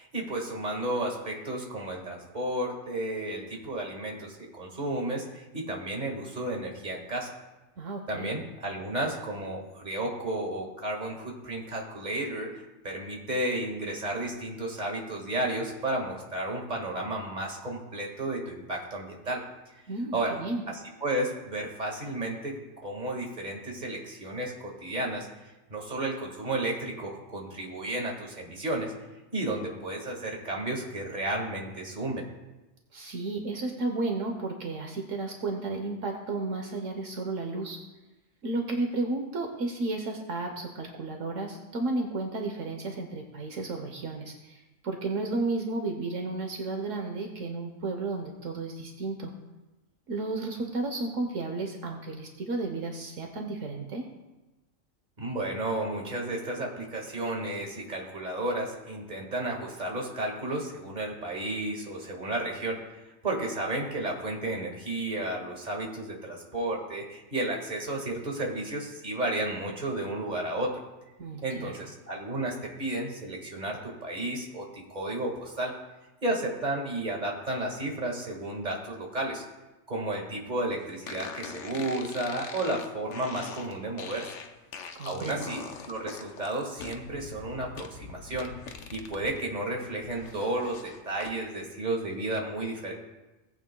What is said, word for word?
Y pues sumando aspectos como el transporte, el tipo de alimentos que consumes y también el uso de energía en casa. Ah, ok. También algunas como Ryoko o Carbon Footprint Calculator permite ingresar distintos hábitos diarios para mostrar un panorama más completo de tu impacto ambiental. Mm, qué Ahora, bien. así puedes ver fácilmente cómo diferentes elecciones cotidianas, no solo el consumo eléctrico, contribuyen a tus emisiones y donde puedes hacer cambios que realmente sumen. Sí, eso está bueno porque así te das cuenta del impacto más allá de solo la luz. Lo que me pregunto es si esas apps o calculadoras toman en cuenta diferencias entre países o regiones, porque no es lo mismo vivir en una ciudad grande que en un pueblo donde todo es distinto. ¿Los resultados son confiables aunque el estilo de vida sea tan diferente? Bueno, muchas de estas aplicaciones y calculadoras intentan ajustar los cálculos según el país o según la región, porque saben que la fuente de energía, los hábitos de transporte y el acceso a ciertos servicios sí varían mucho de un lugar a otro. Mm, claro. Entonces, algunas te piden seleccionar tu país o tu código postal y aceptan y adaptan las cifras según datos locales, como el tipo de electricidad que se usa o la forma más común de moverse. Aún Comprendo. así, los resultados siempre son una aproximación y puede que no reflejen todos los detalles de estilos de vida muy diferentes.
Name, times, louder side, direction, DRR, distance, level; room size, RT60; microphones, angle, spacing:
voice 1, 0.0-7.4 8.1-12.5 12.8-19.4 20.1-20.4 20.7-25.3 25.7-28.9 29.3-32.2 55.2-62.8 63.2-70.7 71.4-75.8 76.2-79.4 79.9-84.3 85.0-88.5 88.9-92.9, right 1 dB, 35° right, 0 dB, 1.9 m, -32 dB
voice 2, 7.8-8.3 19.9-20.6 32.9-37.8 38.4-49.3 50.1-54.1 71.2-71.8 84.9-85.5, right 3 dB, 75° right, 3 dB, 1.3 m, -33 dB
sound 1, 81.1-89.4 89.7-91.3, left 5 dB, 65° left, 1.1 m, -43 dB
17.5 x 8.8 x 2.2 m, 1.1 s
omnidirectional pair, 1.4 m